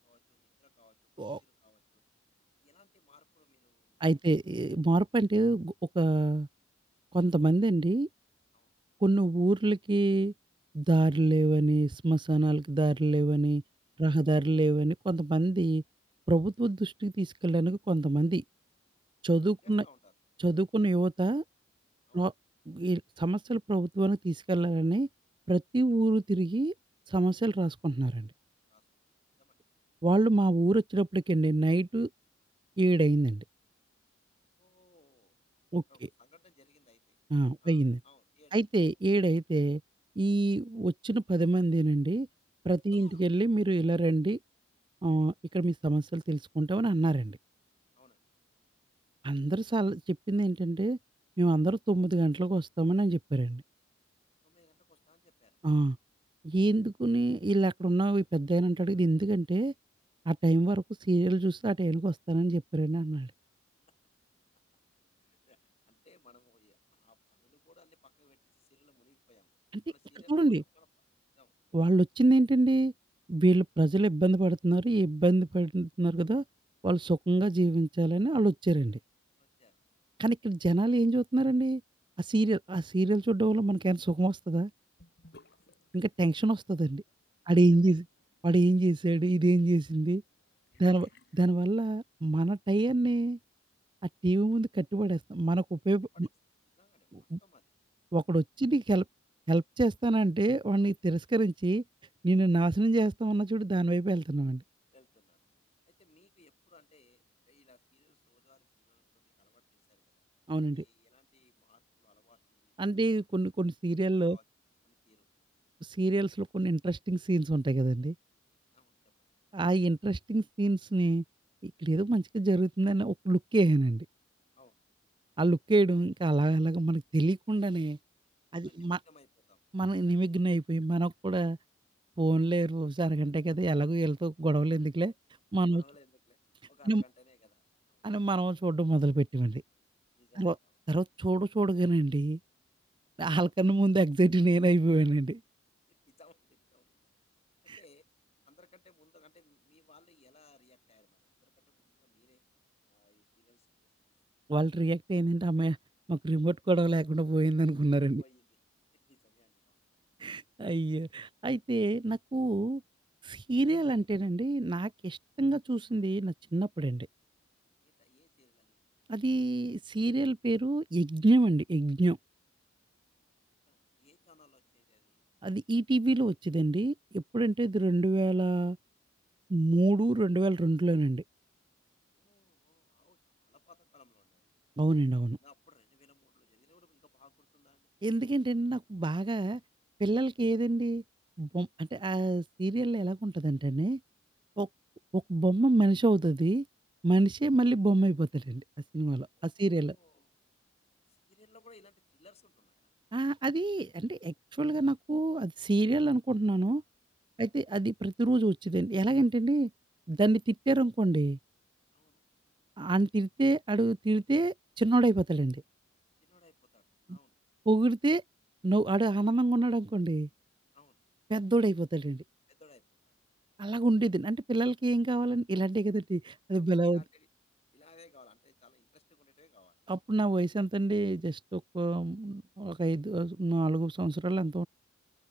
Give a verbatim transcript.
కావచ్చు, నిద్ర కావచ్చు, ఓ పనితీరు కావచ్చు. ఎలాంటి మార్పులు మీరు అయితే ఈ మార్పంటే ఒక కొంతమందండి అవును. కొన్ని ఊర్లకి దారులు లేవని, శ్మశానాలకి దారులు లేవని, రహదారులు లేవని కొంతమంది ప్రభుత్వ దృష్టికి తీసుకెళ్ళడానికి కొంతమంది చదువుకున్న చేస్తా ఉంటారు. చదువుకున్న యువత ప్ర అవును. ఈ సమస్యలు ప్రభుత్వానికి తీసుకెళ్లాలని ప్రతి ఊరు తిరిగి సమస్యలు రాసుకుంటున్నారండి. రాసుకుంటారు. నిజమండి. వాళ్ళు మా ఊరొచ్చేటప్పటికండి నైటు ఏడు అయిందండి. ఓహ్! అక్కడ ఓకే. ఒక సంఘటన జరిగిందయితే. ఆ! ఆ! అయింది. అవును. ఏడయింది. అయితే ఏడైతే ఈ వచ్చిన పది మందినండి ప్రతి ఇంటికెళ్ళి మీరు ఇలా రండి. ఆహ్, ఇక్కడ మీ సమస్యలు తెలుసుకుంటామని అన్నారండి. అవునండి. అందరూ సల్ చెప్పిందేంటంటే, మేమందరం తొమ్మిది గంటలకొస్తామని అని చెప్పారండి. తొమ్మిది గంటలకొస్తామని చెప్పారు. ఆ! ఎందుకుని ఈళ్ళక్కడున్న ఈ పెద్దాయన అంటాడు, "ఇదెందుకంటే, ఆ టైం వరకు సీరియల్ చూసి ఆ టైంకొస్తానని చెప్పారండి" అన్నాడు. అంటే మనము ఎ ఆ పనులు కూడా అన్ని పక్కకు పెట్టేసి సీరియల్‌లో మునిగిపోయాము. అంటే మన ఇక్కడ సీరియల్ చూడండి, కోసం మన నిజం. వాళ్ళొచ్చిందేంటండి, వీళ్ళు ప్రజలు ఇబ్బంది పడుతున్నారు, ఈ ఇబ్బంది పడుతున్నారు కదా! వాళ్ళు సుఖంగా జీవించాలని ఆళ్ళొచ్చారండి. వచ్చారు. కానీ ఇక్కడ జనాలు ఏం చూస్తున్నారండి, ఆ సీరియల్. ఆ సీరియల్ చూడడం వల్ల మనకేమైనా సుఖమొస్తదా? ఇంకా టెన్షనొస్తదండి. ఆడేం నిజంగా జేసి వాడేం జేశాడు? ఇదేం జేసింది? దాని వ దానివల్ల మన టైయాన్ని ఆ టీవీ ముందు కట్టి పడేస్తాం. మనకు ఉపయోగ మ పడేస్తాం. నిజంగానే వాస్తవం అది. ఒకడొచ్చి నీకు హెల్ప్ హెల్ప్ చేస్తానంటే వాడిని తిరస్కరించి నిన్ను నాశనం చేస్తామన్నా చూడు దాని వైపే ఎళ్తున్నామండి. వెళ్తున్నారు. అయితే మీకు ఎప్పుడు అంటే ఇలా సీరియల్స్ రోజువారీ చూడడంతో మీకు అలవాటు చేశారు కదా! అవునండి. మరి ఎలాంటి మార్పులు, అలవాట్లు మీకు అంటే కొన్ని కొన్ని నిద్ర సీరియల్‌లో కావచ్చు, పనితీరు. సీరియల్స్‌లో కొన్ని ఇంట్రెస్టింగ్ సీన్స్ ఉంటాయి గదండీ! అవును. చెప్పండి. ఆ ఇంట్రెస్టింగ్ సీన్స్‌ని ఇక్కడేదో మంచిగా జరుగుతుందని ఒక లుక్కేయానండి. అవును. ఆ లుక్కేయడం ఇంకా అలాగ అలాగ మనకు తెలియకుండానే అది అందులో మ నిమగ్నమైపోతాం. మనం నిమగ్నం అయిపోయి మనకు కూడా పోన్లే రోజు అరగంటే కదా! ఎలాగో ఈళ్ళతో గొడవలు ఎందుకులే మనం చు గొడవలెందుకులే. ఒక అని అరగంటనే గదా! అవును. అని మనం చూడడం మొదలుపెట్టామండి. తర్వా నిజంగానే. అవును. తర్వాత చూడ చూడగానండి ఆళ్ళకన్నా ముందు ఎక్సైట్ నేనయిపోయానండి. నిజం. నిజం. అయితే అందరికంటే ముందు అంటే మీ వాళ్ళు ఎలా రియాక్ట్ అయ్యారు మరి? అందరికంటే ముందుగా మీరే ఆహ్, ఈ సీరియల్స్ చూసి వాళ్ళు రియాక్ట్ అయిందంటే హమ్మయ్య! మాకు రిమోట్ కూడా లేకుండా పోయిందనుకున్నారండి. పోయింది. నిజమే అండి వాస్తవం. అయ్యో! అయితే నాకు సీరియల్ అంటేనండి నాకిష్టంగా చూసింది నా చిన్నప్పుడండి. ఏట ఏ సీరియల్ అది? అది సీరియల్ పేరు 'యజ్ఞం' అండి 'యజ్ఞం.' ఆ! ఏ ఛానెల్‌లో వచ్చేది అది? అది ఈటీవీలో వచ్చేదండి. ఎప్పుడంటే ఇది రెండు వేల మూడు, రెండు వేల రెండులోనండి. ఓహ్! ఓహ్! అవు చాలా పాత కాలంలో అండి అది. అవునండి. అవును. అప్పుడు రెండు వేల మూడులో జరిగినవి ఇంకా బాగా గుర్తుందా అండి? ఎందుకంటే అండి నాకు బాగా పిల్లలకి ఏదండి బొమ్ అంటే ఆ సీరియల్‌లో ఎలాగుంటదంటే అండి ఒక్ ఒక బొమ్మ మనిషవుతది. మనిషే మళ్ళీ బొమ్మయిపోతాడండి ఆ సినిమాలో. ఆ సీరియల్‌లో. ఓహ్! సీరియల్‌లో కూడా ఇలాంటి థ్రిల్లర్స్ ఉంటున్నాయా? ఆ! అది అంటే యాక్చువల్‌గా నాకు అది సీరియల్ అనుకుంటున్నాను. అయితే అది ప్రతిరోజు వచ్చేదండి. ఎలాగంటే అండి దాన్ని తిట్టారనుకోండి, అవును. ఆడిని తిడితే ఆడు తిడితే చిన్నోడయిపోతాడండి. చిన్నోడయిపోతాడు. అవును. పొగిడితే నవ్వు ఆడు ఆనందంగా ఉన్నాడనుకోండి అవును. పెద్దోడయిపోతాడండి. పెద్దోడయిపోతాడు. అలాగుండేదండి. అంటే పిల్లలకి ఏం కావాలండి ఇలాంటియి కదండీ. అది భలే అవుద్ది. ఇలాంటివి ఇలాగే కావాలి. అంటే చాలా ఇంట్రెస్టింగ్‌గా ఉండేటివే కావాలి. అప్పుడు నా వయసెంతండి జస్ట్ ఒక ఒక ఐదు నాలుగు సంవత్సరాలు ఎంతో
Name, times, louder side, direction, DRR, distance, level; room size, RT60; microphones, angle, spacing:
voice 1, 0.0-2.0 2.6-4.1 8.5-8.7 14.0-14.3 19.6-20.1 20.7-20.9 22.1-22.3 26.0-26.1 28.7-28.9 29.4-29.6 34.6-35.4 35.9-37.1 37.6-39.0 40.4-40.6 42.9-43.3 45.1-45.3 47.9-48.2 54.4-56.0 65.1-69.5 69.9-70.9 71.3-71.5 79.4-79.8 85.4-85.6 87.5-88.0 90.7-90.9 96.1-96.3 96.7-97.7 104.9-105.5 105.8-110.2 110.7-113.0 114.1-114.4 114.8-115.3 118.7-119.1 124.5-124.8 128.6-129.6 135.7-136.4 136.7-138.1 140.2-140.7 145.9-147.1 147.6-148.1 148.4-152.4 152.9-153.9 158.2-158.6 159.1-159.8 167.8-168.8 173.7-175.2 182.2-184.5 185.4-187.9 194.5-194.7 199.3-200.3 201.0-202.9 207.4-207.5 211.9-212.2 216.2-217.4 220.7-221.0 222.5-223.2 226.7-227.3 227.7-230.0, left 3 dB, 35° left, 6.8 m, -62 dB
voice 2, 4.0-6.5 7.1-8.1 9.0-10.3 10.7-13.6 14.0-15.8 16.3-18.4 19.2-19.8 20.4-21.4 22.1-22.3 22.7-25.1 25.5-26.7 27.1-28.3 30.0-32.1 32.8-33.4 35.7-35.8 37.3-38.0 38.5-39.8 40.2-42.3 42.6-44.4 45.0-47.4 49.2-51.0 51.4-53.6 55.6-56.0 56.4-59.7 60.3-63.3 70.3-70.6 71.7-72.9 73.3-76.4 76.8-79.0 80.2-81.8 82.2-84.7 85.9-87.0 87.5-88.0 88.4-90.2 90.8-93.4 94.2-96.1 97.3-97.4 98.1-99.0 99.5-101.8 102.2-104.6 110.5-110.8 112.8-114.4 115.8-118.1 119.5-121.2 121.6-124.1 125.4-128.0 128.5-129.0 129.7-131.6 132.2-135.1 135.5-135.8 136.9-137.0 138.0-139.6 140.4-140.5 140.9-142.4 143.2-145.4 147.7-147.8 154.5-155.8 156.1-158.2 160.2-162.8 163.2-167.1 169.1-172.2 175.4-178.8 179.5-181.2 184.8-185.4 188.0-189.6 190.0-191.0 191.4-194.0 194.6-194.7 195.1-196.6 197.0-198.6 198.9-200.0 203.1-206.8 207.4-209.7 210.1-211.4 212.8-215.6 217.7-218.2 218.6-220.3 221.3-222.2 223.6-227.0 229.9-234.7, right 2 dB, 25° right, 0.4 m, -27 dB
Sink (filling or washing) / Bathtub (filling or washing), 85.0-92.3, left 2 dB, 60° left, 5.5 m, -64 dB
open air
head